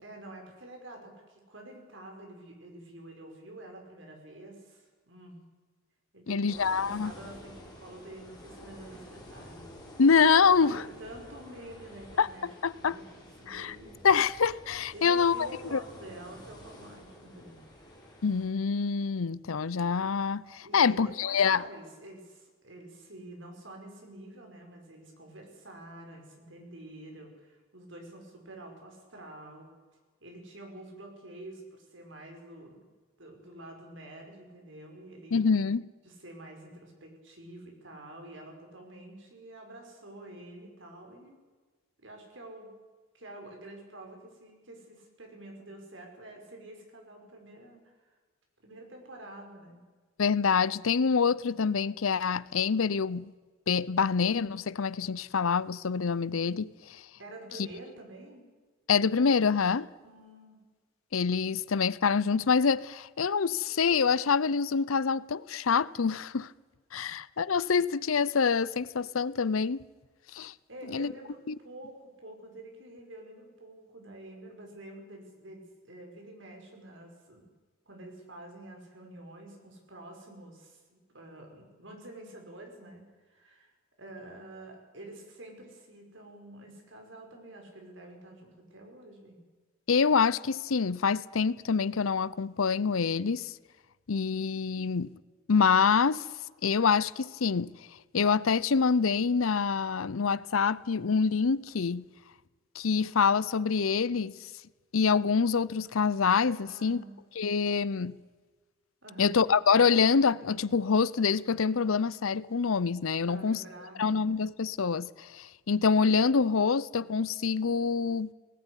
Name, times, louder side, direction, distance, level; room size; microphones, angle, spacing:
voice 1, 0.0-5.4 6.1-9.7 10.6-12.5 12.8-14.0 14.9-17.6 20.6-29.7 30.2-32.8 33.2-35.4 36.0-41.4 42.0-42.7 43.1-48.2 48.6-49.8 57.2-58.4 60.0-60.6 70.7-77.5 77.9-89.4 106.7-107.2 109.0-109.5 113.2-114.2, right 1 dB, 65° right, 5.6 m, -48 dB
voice 2, 6.3-7.1 10.0-10.8 12.2-13.0 13.5-13.7 14.0-15.8 18.2-21.6 35.3-35.8 50.2-53.3 53.7-57.0 58.9-59.9 61.1-66.5 66.9-69.9 70.3-70.5 70.9-71.1 71.5-71.6 89.9-93.5 94.1-95.1 95.5-96.3 96.6-97.7 98.1-102.0 102.8-104.3 104.9-107.0 107.4-108.2 109.2-113.6 114.0-118.3, left 5 dB, 85° left, 0.6 m, -26 dB
sound 1, 6.5-18.5, left 1 dB, 20° left, 6.8 m, -50 dB
19.0 x 17.0 x 9.9 m
head